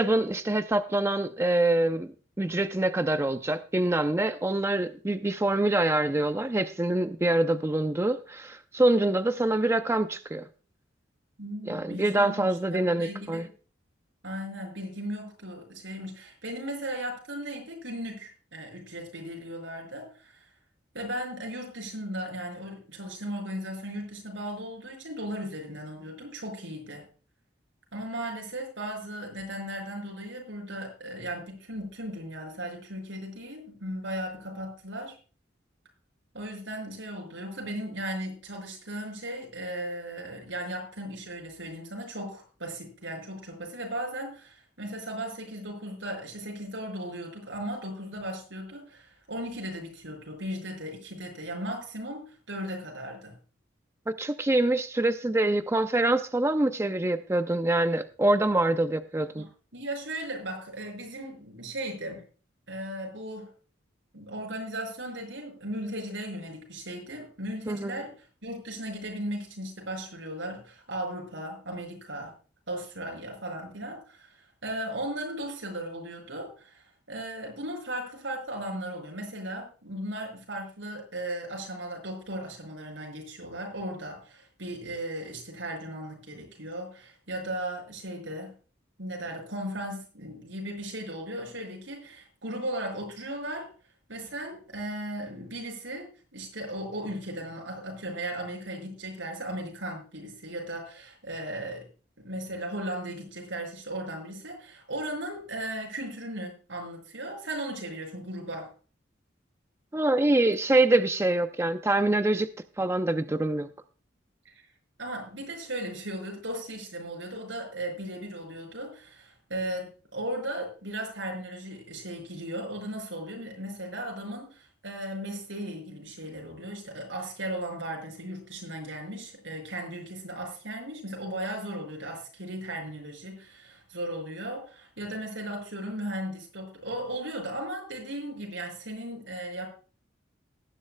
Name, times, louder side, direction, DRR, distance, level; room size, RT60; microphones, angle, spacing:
voice 1, 0.0-2.1 2.4-10.5 11.7-13.5 54.1-59.5 67.7-68.0 109.9-112.5 112.8-113.7, right 2 dB, 15° right, 9 dB, 0.4 m, -25 dB
voice 2, 11.4-13.5 14.2-20.4 20.9-27.1 27.9-35.2 36.3-53.3 59.4-59.5 59.7-62.2 62.7-63.5 64.1-72.3 72.7-88.5 89.0-93.7 94.1-101.9 102.2-108.7 114.4-114.5 115.0-139.7, right 1 dB, 90° right, 1 dB, 6.1 m, -36 dB
18.5 x 11.0 x 2.2 m, 0.38 s
head